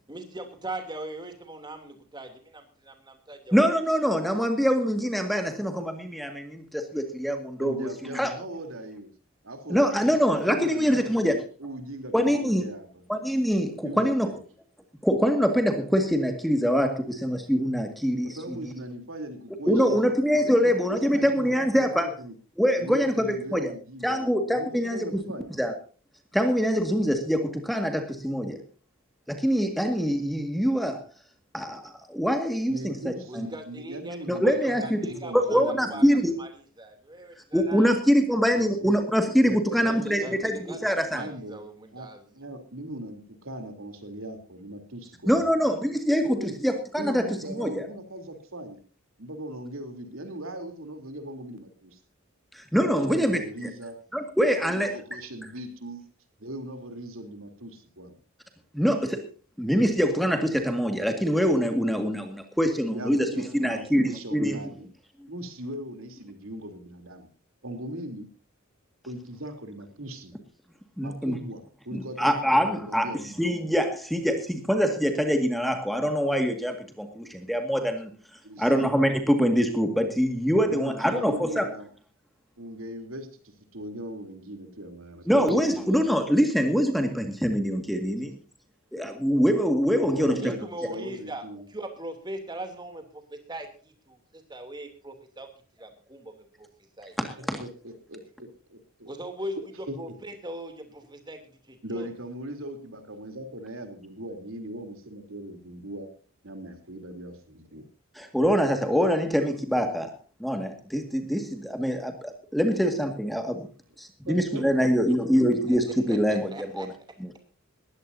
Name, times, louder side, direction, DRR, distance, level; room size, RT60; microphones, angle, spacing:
voice 1, 0.1-3.6 33.3-35.6 35.9-36.0 36.4-36.5 36.8-37.9 39.8-40.8 41.1-42.2 90.4-93.0 93.3-95.5 95.8-96.7 97.0-97.6 99.1-99.6 100.0-102.1 115.7-115.8 116.1-116.9, right 1 dB, 20° right, 5 dB, 2.9 m, -40 dB
voice 2, 3.5-8.3 9.7-11.4 12.1-12.7 13.1-14.3 15.0-18.4 19.7-22.1 22.6-23.7 24.0-25.1 25.6-25.7 26.3-28.6 29.3-31.0 31.5-33.5 34.3-35.0 35.3-36.3 37.5-41.2 45.3-47.3 47.6-47.9 52.5-53.4 54.1-54.9 58.7-59.2 59.6-63.3 63.6-64.6 71.0-71.4 71.9-73.1 73.4-78.1 78.6-81.7 85.3-88.4 88.9-90.5 97.2-97.6 108.2-110.1 110.4-113.7 114.0-116.9 117.2-117.3, equal, ahead, 5 dB, 1.9 m, -24 dB
voice 3, 7.6-9.1 9.4-11.3 11.6-13.0 13.8-14.4 18.2-20.1 20.4-22.3 22.8-25.5 32.7-36.4 38.5-38.9 39.4-40.6 41.1-41.6 41.9-45.5 46.2-46.6 47.0-48.8 49.2-52.0 52.9-54.0 54.5-56.0 56.4-58.2 62.9-64.9 65.3-67.3 67.6-68.3 69.0-70.3 71.0-73.4 78.4-78.9 80.7-81.9 82.6-86.0 90.0-91.7 97.6-99.1 99.9-100.0 101.8-106.1 106.4-107.8 114.2-115.4, right 1 dB, 80° right, 6 dB, 3.3 m, -39 dB
21.0 x 15.5 x 2.7 m, 0.38 s
head